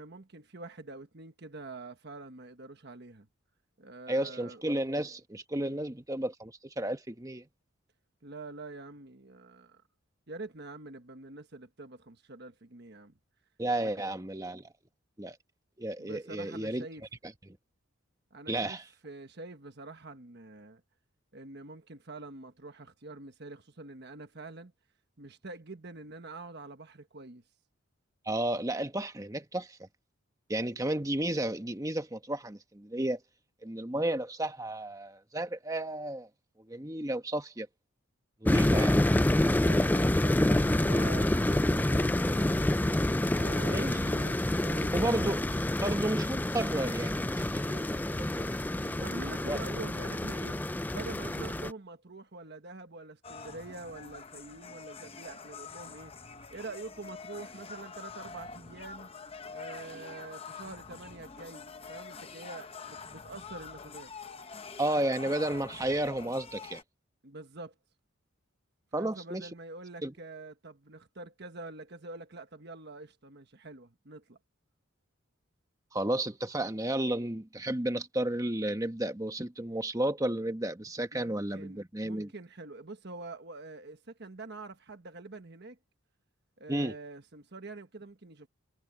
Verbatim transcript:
ممكن في واحد أو اتنين كده فعلا ما يقدروش عليها. ايوه، اصل مش كل آه الناس مش كل الناس بتقبض خمستاشر ألف جنيه. لا لا يا عمي، آه يا ريتنا يا عم نبقى من الناس اللي بتقبض خمستاشر ألف جنيه يا عم. لا يا عم، لا لا لا. يا يا يا بصراحة أنا يا ريت كمان شايف يبقى كده. أنا لا. شايف شايف بصراحة إن إن ممكن فعلا مطروح اختيار مثالي، خصوصا إن أنا فعلا مشتاق جدا إن أنا أقعد على بحر كويس. اه، لا، البحر هناك تحفة. يعني كمان دي ميزة دي ميزة في مطروح عن اسكندرية، ان المية نفسها زرقاء وجميلة وصافية، نظيفة. ماشي. وبرضه برضه مش متكرر يعني. و- طب نقول لهم مطروح ولا دهب ولا اسكندرية ولا الفيوم ولا الغردقة؟ احنا نقول لهم ايه؟ ايه رأيكم مطروح مثلا تلات أربع أيام آه في شهر تمانية الجاي؟ فاهم الحكاية بت- بتأثر الميزانية. اه، يعني بدل ما نحيرهم قصدك يعني. بالظبط. فاهم؟ خلاص، فبدل ماشي. ما يقول لك آه طب نختار كذا ولا كذا، يقول لك لا طب يلا قشطة ماشي حلوة نطلع. خلاص، اتفقنا. يلا، ن- تحب نختار ال- نبدأ بوسيلة المواصلات ولا نبدأ بالسكن ولا ممكن بالبرنامج؟ ممكن حلو. بص هو و- آه، السكن ده انا اعرف حد غالبا هناك امم. آه سمسار يعني وكده، ممكن يشوف.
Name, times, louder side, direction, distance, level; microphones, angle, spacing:
voice 1, 0.0-3.3 3.8-4.6 5.6-5.8 8.2-9.8 10.3-13.1 13.7-13.9 16.0-17.0 18.3-20.8 21.3-24.7 25.2-27.4 39.5-42.6 43.3-45.3 49.0-50.6 50.9-56.1 56.5-59.1 59.5-64.1 67.2-67.7 68.9-74.4 81.1-85.8 86.6-88.5, right 3 dB, 50° right, 1.3 m, -45 dB
voice 2, 4.1-7.4 13.6-14.7 15.2-15.4 15.8-16.9 17.5-17.6 18.5-18.8 28.2-29.9 30.5-33.2 33.6-36.3 36.7-37.7 38.4-39.0 43.6-44.0 44.9-45.5 45.8-49.0 49.5-49.6 64.8-66.8 68.9-69.5 70.0-70.1 75.9-82.3 86.7-86.9, right 1 dB, 15° right, 1.2 m, -32 dB
sound 1, 38.5-51.7, left 1 dB, 10° left, 0.3 m, -27 dB
sound 2, 53.2-66.8, left 5 dB, 25° left, 0.8 m, -46 dB
head